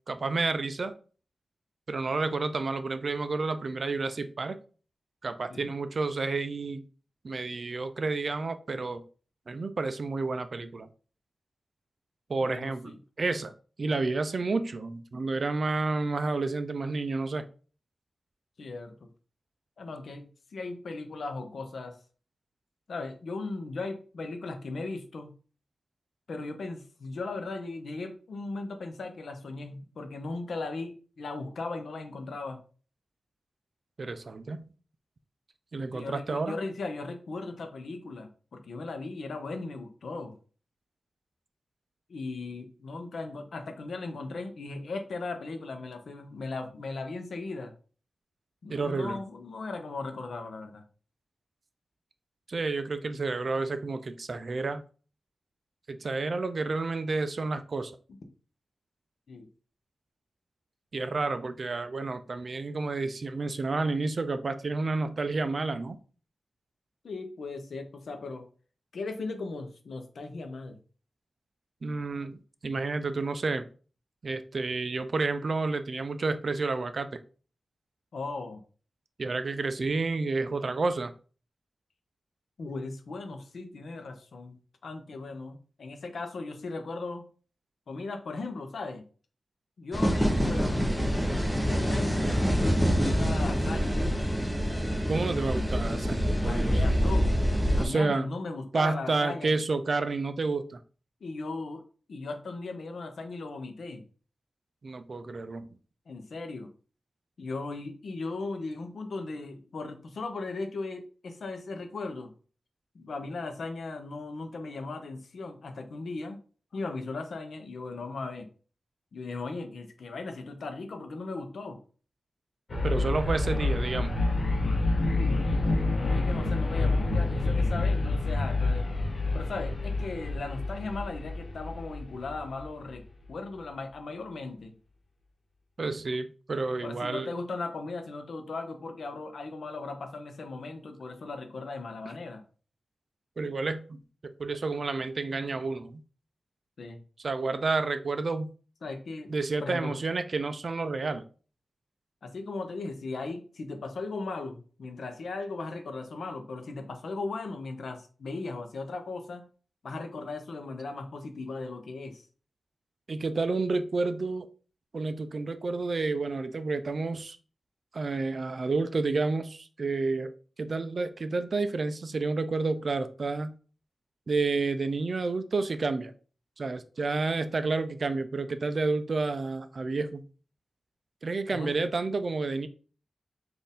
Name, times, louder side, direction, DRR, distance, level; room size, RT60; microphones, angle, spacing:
voice 1, 0.1-0.9 1.9-4.6 5.2-6.8 7.2-9.0 9.5-10.9 12.3-13.5 13.8-17.4 34.0-34.7 35.7-36.6 48.7-49.2 52.5-54.8 55.9-57.9 60.9-66.0 71.8-73.7 74.2-77.2 79.2-81.1 95.1-96.8 97.8-98.3 98.7-100.8 104.8-105.7 122.8-124.2 135.8-137.3 143.4-146.0 147.2-148.5 149.3-151.2 163.1-164.5 164.9-167.4 167.9-170.3 170.6-173.5 174.3-176.1 176.6-180.2 181.2-182.7, right 3 dB, 50° right, 11 dB, 0.4 m, -30 dB
voice 2, 12.4-13.0 18.6-19.1 19.8-20.3 20.5-22.0 22.9-25.3 26.3-32.6 35.9-40.4 42.1-47.7 48.6-50.8 59.3-59.5 67.0-68.5 68.9-70.8 78.1-78.6 82.6-84.6 84.8-87.3 87.9-89.1 89.8-90.9 91.6-94.0 96.4-97.4 97.7-99.5 101.2-101.8 102.1-104.0 106.1-106.7 107.4-112.3 112.9-116.4 116.7-118.5 119.1-121.8 125.2-125.4 126.0-128.9 129.3-134.8 136.8-142.4 146.8-147.0 148.8-149.3 149.6-150.0 152.2-159.4 159.8-162.3 181.5-181.8, left 3 dB, 85° left, 6 dB, 0.6 m, -37 dB
sound 1, 89.9-97.9, equal, ahead, 0.8 m, -26 dB
sound 2, 122.7-132.6, left 2 dB, 55° left, 0.8 m, -28 dB
4.2 x 2.5 x 3.5 m, 0.39 s
wide cardioid pair, 125°, 0 cm